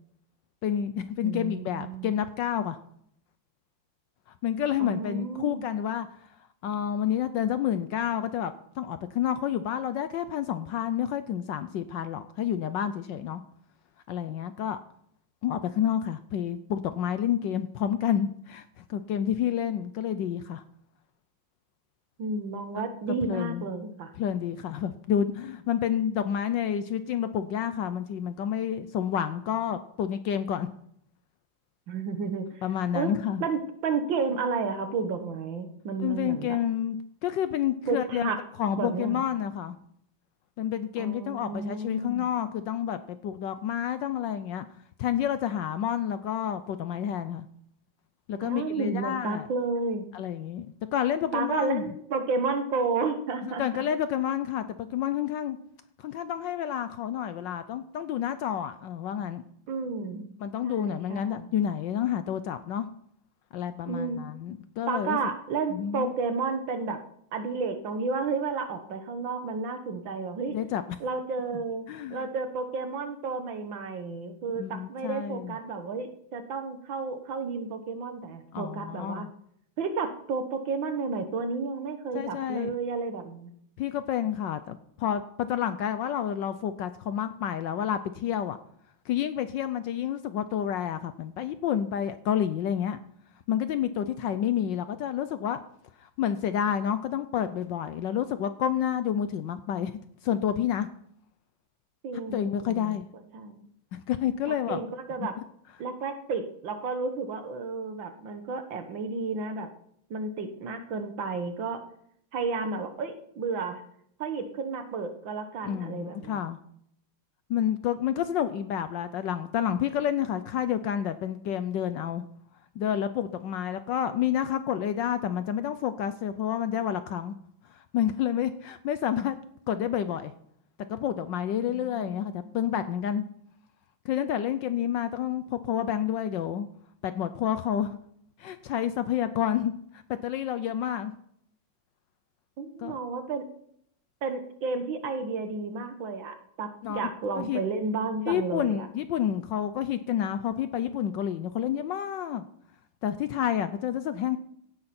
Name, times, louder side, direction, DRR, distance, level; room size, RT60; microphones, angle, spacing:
voice 1, 0.6-2.8 4.4-6.1 6.6-13.4 14.1-14.8 15.4-20.6 23.2-23.7 24.2-30.7 32.6-33.5 36.0-37.0 37.2-38.3 38.6-39.8 40.6-44.7 45.0-47.5 48.3-49.5 50.1-51.8 53.4-55.6 56.0-59.4 60.4-62.9 63.5-65.2 65.7-66.1 70.5-71.0 71.9-72.3 74.6-75.6 78.5-79.3 82.1-82.7 83.8-88.6 89.1-93.0 93.5-95.6 96.0-99.9 100.2-100.9 102.3-103.0 103.9-104.8 115.6-116.6 117.5-122.3 122.8-127.3 127.7-129.4 129.7-130.3 130.9-133.2 134.0-136.7 137.0-138.0 138.4-141.1 142.8-143.0 146.8-147.0 147.3-147.6 148.3-152.5 153.0-154.4, left 9 dB, 70° left, 11 dB, 1.2 m, -29 dB
voice 2, 1.2-2.1 4.8-5.6 22.2-24.1 31.9-32.6 32.9-33.1 33.4-36.6 37.9-38.4 38.8-39.2 41.0-42.3 48.4-50.0 51.3-53.6 59.7-60.3 60.6-61.5 63.9-64.2 64.9-67.0 67.3-70.6 71.0-71.8 72.1-79.3 79.8-83.5 102.0-103.0 103.3-103.6 104.5-105.3 105.8-109.7 110.1-111.8 112.3-113.8 114.2-116.4 131.6-132.6 142.6-143.4 144.2-148.9, right 4 dB, 65° right, 8 dB, 1.8 m, -32 dB
16.5 x 10.0 x 4.2 m, 0.70 s
omnidirectional pair, 2.4 m